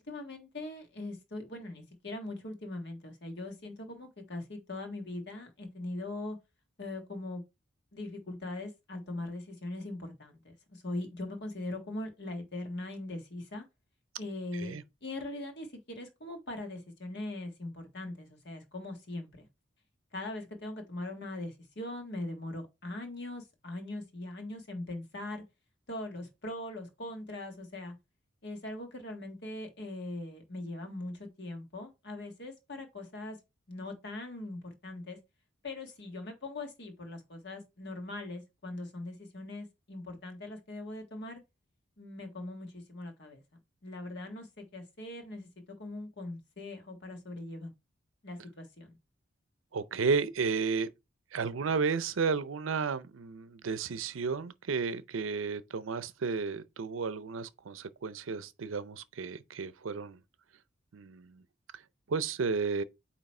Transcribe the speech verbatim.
Últimamente estoy, bueno, ni siquiera mucho últimamente, o sea, yo siento como que casi toda mi vida he tenido eh, como dificultades al tomar decisiones importantes. Soy, yo me considero como la eterna indecisa, eh, Okey, y en realidad ni siquiera es como para decisiones importantes, o sea, es como siempre. Cada vez que tengo que tomar una decisión, me demoro años, años y años en pensar todos los pros, los contras, o sea, es algo que realmente eh, me lleva mucho tiempo, a veces para cosas no tan importantes, pero si yo me pongo así por las cosas normales, cuando son decisiones importantes las que debo de tomar, me como muchísimo la cabeza. La verdad no sé qué hacer, necesito como un consejo para sobrellevar la situación. okey, eh, ¿alguna vez alguna, mm, decisión que que tomaste tuvo algunas consecuencias, digamos, que que fueron, mm, pues, eh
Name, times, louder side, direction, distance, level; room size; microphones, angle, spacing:
voice 1, 0.0-6.4 6.8-7.4 7.9-13.6 14.2-19.5 20.1-25.4 25.9-27.9 28.4-33.4 33.7-35.2 35.6-41.4 42.0-43.4 43.8-45.5 45.8-47.7 48.2-49.0, left 2 dB, 60° left, 1.5 m, -41 dB
voice 2, 49.7-50.9 51.3-60.2 60.9-61.4 61.7-61.8 62.1-62.8, right 5 dB, 85° right, 0.5 m, -33 dB
8.9 x 3.0 x 4.3 m
head